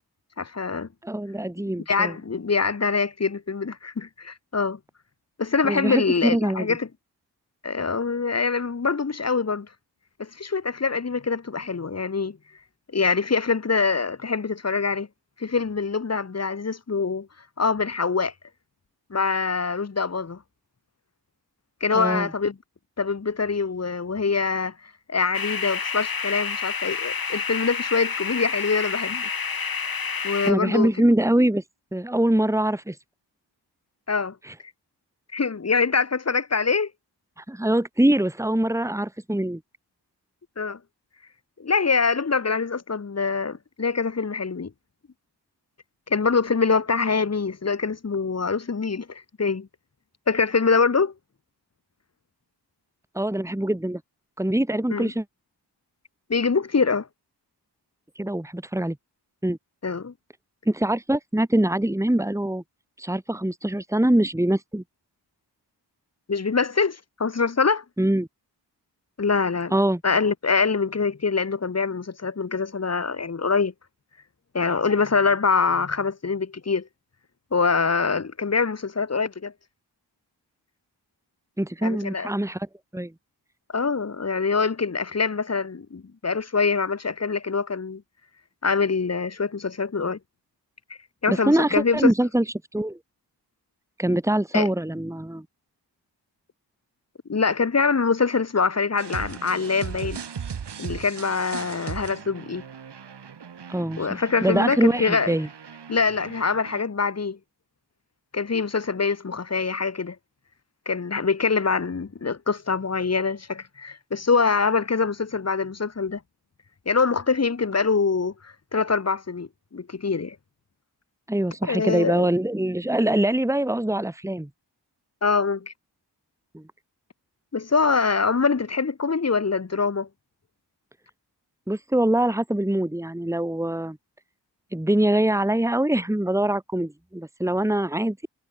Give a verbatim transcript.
مش عارفة آه، ده قديم بيعد شوية. بيعدّي عليّا كتير الفيلم ده آه، بس أنا أنا باحب باحب ال أتفرّج على الحاجات ال آآ، يعني برضه مش أوي برضه، بس في شوية أفلام قديمة كده بتبقى حلوة، يعني يعني في أفلام كده تحب تتفرّج عليها، في فيلم للبنى عبد العزيز اسمه آه من حواء مع رُشدي أباظة. كان هو آه. طبيب طبيب بيطري و وهي عنيدة وما بتسمعش الكلام مش عارفة إيه، الفيلم ده فيه شوية كوميديا حلوين أنا باحبه. أنا باحب وبرضه الفيلم ده أوي، بس أول مرّة أعرف اسمه. آه، يعني أنت عارفاه اتفرّجت عليه؟ آه كتير، بس أول مرّة أعرف اسمه منِّك. آه، لا هي لبنى عبد العزيز أصلًا ليها كذا فيلم حلوين. كان برضه الفيلم اللي هو بتاع هياميس اللي هو كان اسمه عروس النيل باين، فاكرة الفيلم ده برضه؟ آه، ده أنا باحبه جدًا ده، كان بييجي تقريبًا كل إمم. ش بيجيبوه كتير آه. كده وباحب أتفرّج عليه، إمم. آه. أنتِ عارفة سمعت إن عادل إمام بقى له مش عارفة خمستاشر سَنة مش بيمثّل. مش بيمثّل خمستاشر سَنة؟ إمم. لا، لا، لا، آه. أقل أقل من كده بكتير لإنه كان بيعمل مسلسلات من كذا سَنة يعني من قريب. يعني قولي مثلًا أربع، خمس سنين بالكتير، هو كان بيعمل مسلسلات قريب بجد. أنتِ يعني فعلًا كان عامل حاجات من قريب. آه، يعني هو يمكن أفلام مثلًا بقى له شوية ما عملش أفلام، لكن هو كان عامل شوية مسلسلات من قريب. يعني مثلًا بس مس أنا كان آخر في مسلسل مسلسل شُفته له كان بتاع آآ الثورة لمّا لأ، كان في عامل مسلسل اسمه عفاريت عدل عم علام باين، اللي كان مع هالة صدقي. آه صح، وفاكرة ده ده الفيلم ده آخر كان في واحد غ باين. لا، لأ، عمل حاجات بعديه، كان في مسلسل باين اسمه خفايا حاجة كده. كان بيتكلم عن قصة معينة مش فاكرة، بس هو عمل كذا مسلسل بعد المسلسل ده، يعني هو مختفي يمكن بقاله تلات، أربع سنين بالكتير يعني. أيوه صح كده، يبقى هو ال ال اللي قالها لي بقى يبقى قصده على الأفلام. آه، ممكن. ممكن. بس هو عمومًا أنت بتحب الكوميدي والّا الدراما؟ بُصّي والله على حسب الmood يعني لو الدنيا جاية عليّا أوي بادوّر على الكوميدي، بس لو أنا عادي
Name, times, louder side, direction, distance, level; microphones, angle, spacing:
voice 1, 0.4-0.9 1.9-4.8 5.4-6.9 7.6-9.7 10.2-12.4 12.9-15.1 15.4-17.3 17.6-18.3 19.1-20.4 21.8-22.6 23.0-24.7 25.1-29.3 29.7-29.8 30.2-30.9 34.1-34.4 35.3-36.9 40.6-40.8 41.6-44.7 46.1-49.7 50.3-51.1 54.9-55.1 56.3-57.1 59.8-60.1 66.3-67.8 69.2-69.8 70.0-73.7 74.5-76.9 77.5-79.5 81.8-82.3 83.7-88.0 88.6-90.2 91.2-92.1 94.5-94.7 97.3-100.2 100.8-102.6 104.0-105.4 105.9-107.4 108.3-110.2 110.9-116.2 116.9-120.4 121.7-122.3 125.2-125.7 127.5-130.1, left 5 dB, 40° left, 1.7 m, -24 dB
voice 2, 1.0-2.1 5.6-6.7 21.9-22.3 30.4-31.6 31.9-33.0 34.4-34.5 37.4-39.6 53.1-54.0 54.4-55.2 58.2-59.0 59.4-59.6 60.7-62.6 63.0-64.8 68.0-68.3 69.7-70.0 81.6-82.7 82.9-83.1 91.3-92.4 92.7-93.0 94.0-95.4 103.7-105.5 121.3-124.5 126.5-126.6 131.7-134.0 134.7-138.3, right 1 dB, 5° right, 3.1 m, -23 dB
sound 1, 25.3-30.5, left 5 dB, 55° left, 3.8 m, -29 dB
sound 2, 99.0-106.8, right 7 dB, 75° right, 3.8 m, -38 dB
wide cardioid pair, 95°, 41 cm